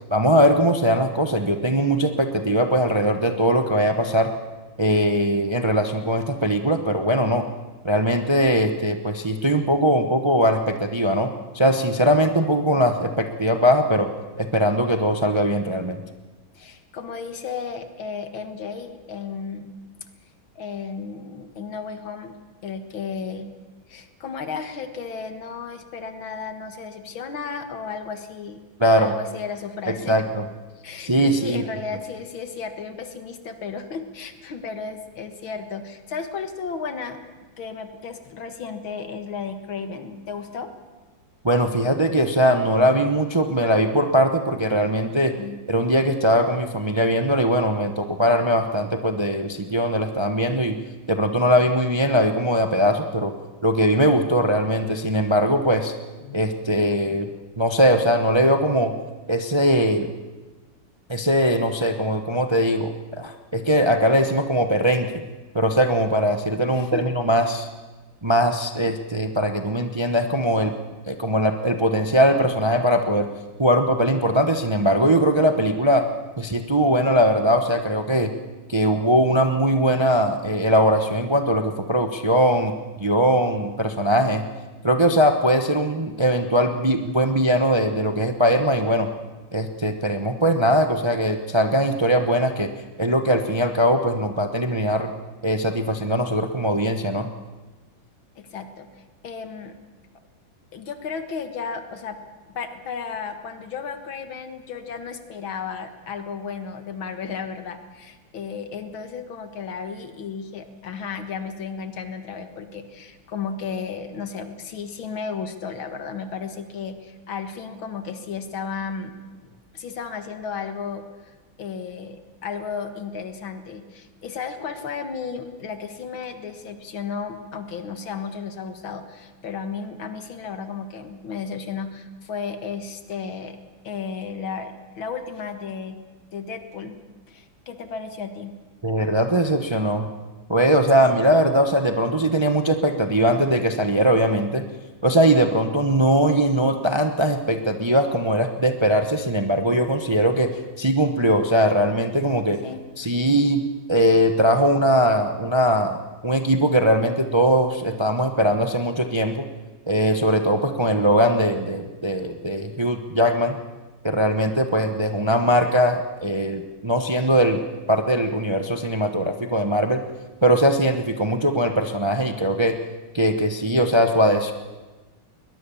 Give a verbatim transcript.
Vamos a ver cómo se dan las cosas. Yo tengo mucha expectativa pues alrededor de todo lo que vaya a pasar eh, en relación con estas películas, pero bueno, no. Realmente, este, pues sí estoy un poco, un poco a la expectativa, ¿no? O sea, sinceramente un poco con las expectativas bajas, pero esperando que todo salga bien realmente. Como dice eh, M J en, en, en No Way Home, el que, ¿cómo era? El que no espera nada, no se decepciona o algo así, algo Claro, así era su frase. exacto. Sí, Y sí, en sí. realidad sí, sí es cierto, bien pesimista, pero, pero es, es cierto. ¿Sabes cuál estuvo buena? Que, me, que es reciente, es la de Craven. ¿Te gustó? Bueno, fíjate que, o sea, no la vi mucho, me la vi por partes porque realmente era un día que estaba con mi familia viéndola y bueno, me tocó pararme bastante pues del sitio donde la estaban viendo y de pronto no la vi muy bien, la vi como de a pedazos, pero lo que vi me gustó realmente. Sin embargo, pues, este, no sé, o sea, no le veo como ese, ese, no sé, como, ¿cómo te digo? Es que acá le decimos como perrenque, pero o sea, como para decírtelo en un término más, más, este, para que tú me entiendas, es como el, eh, como la- el potencial del personaje para poder jugar un papel importante. Sin embargo, yo creo que la película, pues sí estuvo buena, la verdad, o sea, creo que, que hubo una muy buena eh, elaboración en cuanto a lo que fue producción, guión, personajes. Creo que, o sea, puede ser un eventual vi- buen villano de, de lo que es Spider-Man y bueno. Este, esperemos pues nada, que, o sea, que salgan historias buenas, que es lo que al fin y al cabo pues nos va a terminar eh, satisfaciendo a nosotros como audiencia, ¿no? Exacto. Em, yo creo que ya, o sea, para, para cuando yo veo Craven, yo ya no esperaba algo bueno de Marvel, la verdad. Eh, entonces como que la vi y dije, ajá, ya me estoy enganchando otra vez porque como que, no sé, sí, sí me gustó, la verdad. Me parece que al fin como que sí estaban, sí estaban haciendo algo, eh, algo interesante. ¿Y sabes cuál fue mi, la que sí me decepcionó, aunque no sé, a muchos les ha gustado, pero a mí, a mí sí, la verdad, como que me decepcionó, fue este, eh, la, la última de, de Deadpool. ¿Qué te pareció a ti? De verdad te decepcionó. Pues, o sea, a mí la verdad, o sea, de pronto sí tenía mucha expectativa antes de que saliera, obviamente. O sea, y de pronto no llenó tantas expectativas como era de esperarse. Sin embargo, yo considero que sí cumplió. O sea, realmente como que Sí, sí eh, trajo una, una, un equipo que realmente todos estábamos esperando hace mucho tiempo. Eh, sobre todo pues con el Logan de, de, de, de Hugh Jackman que realmente pues dejó una marca, eh, no siendo del, parte del universo cinematográfico de Marvel, pero o sea, se identificó mucho con el personaje y creo que, que, que sí, o sea, su adhesión.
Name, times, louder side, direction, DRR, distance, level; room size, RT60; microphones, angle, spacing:
voice 1, 0.1-4.3 4.8-7.4 7.8-14.1 14.4-16.0 28.8-29.1 29.9-30.5 31.0-31.6 41.4-45.3 45.7-50.8 51.1-53.3 53.6-55.9 56.3-57.3 57.6-58.9 59.3-60.1 61.1-65.1 65.5-67.7 68.2-70.7 71.1-73.3 73.6-76.0 76.4-78.3 78.7-82.7 83.0-84.4 84.8-89.1 89.5-92.7 93.0-95.1 95.4-97.3 138.8-140.1 140.5-144.6 145.0-150.5 150.8-152.6 153.0-153.6 153.9-156.0 156.2-159.5 159.9-163.6 164.0-167.6 167.9-170.0 170.4-172.7 173.1-174.5, equal, 20° right, 6 dB, 0.7 m, -20 dB
voice 2, 16.5-19.8 20.6-22.4 22.6-23.5 23.9-28.6 29.0-30.2 30.8-37.2 37.6-40.7 45.4-45.6 56.2-56.5 66.7-67.0 98.4-98.9 99.2-99.8 100.7-102.2 102.5-119.1 119.4-133.6 133.8-136.0 136.3-137.0 137.3-138.5 141.2-141.4 152.6-152.8, left 5 dB, 80° left, 8 dB, 2.4 m, -34 dB
21.5 x 20.5 x 7.1 m, 1.3 s
omnidirectional pair, 2.1 m